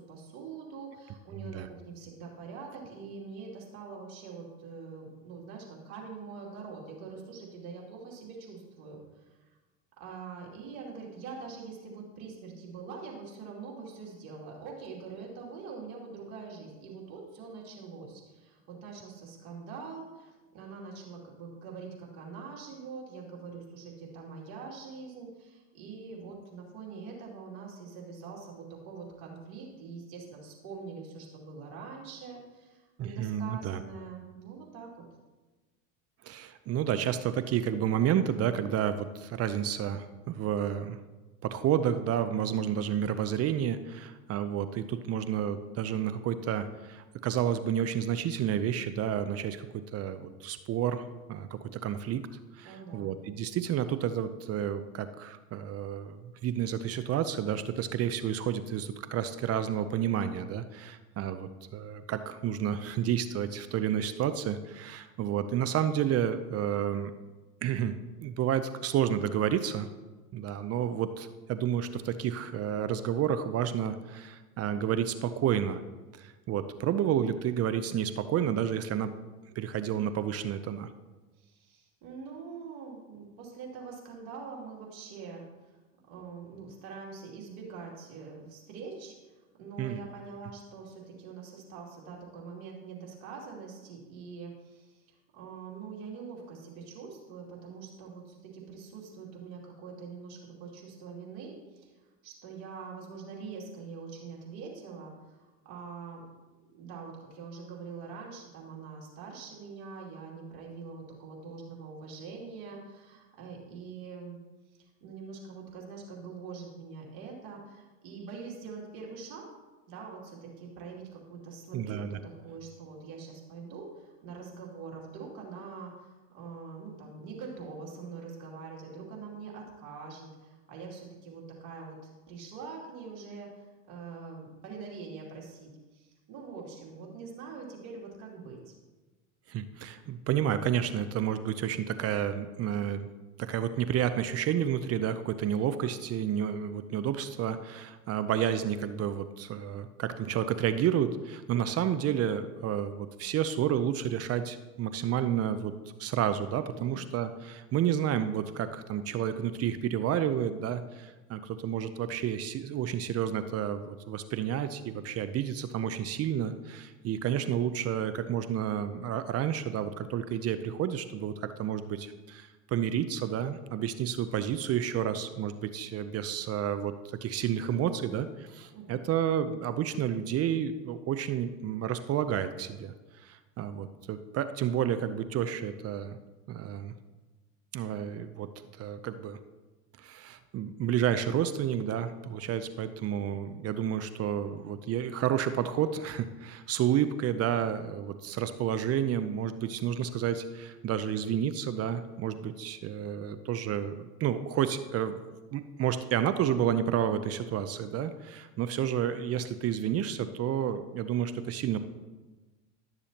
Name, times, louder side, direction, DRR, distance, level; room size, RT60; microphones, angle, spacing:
voice 1, 0.1-9.6 10.0-34.9 52.6-53.1 81.4-85.7 86.1-95.0 95.3-101.9 102.2-106.2 106.7-114.4 114.8-119.4 119.9-138.7 156.8-157.0 178.7-179.0, right 5 dB, 65° right, -2 dB, 2.7 m, -44 dB
voice 2, 1.3-1.7 33.0-33.8 36.2-41.0 41.4-52.2 52.6-67.1 67.6-69.9 70.3-75.8 76.1-79.1 79.6-80.9 89.8-90.0 121.7-122.2 139.5-143.1 143.4-155.7 156.0-171.3 171.6-182.9 183.2-186.2 186.5-186.9 187.7-188.5 188.8-189.4 190.0-205.2 205.5-211.8, right 9 dB, 35° right, 11 dB, 0.5 m, -30 dB
12.0 x 6.9 x 2.9 m, 1.2 s
hypercardioid pair, 90°, 41 cm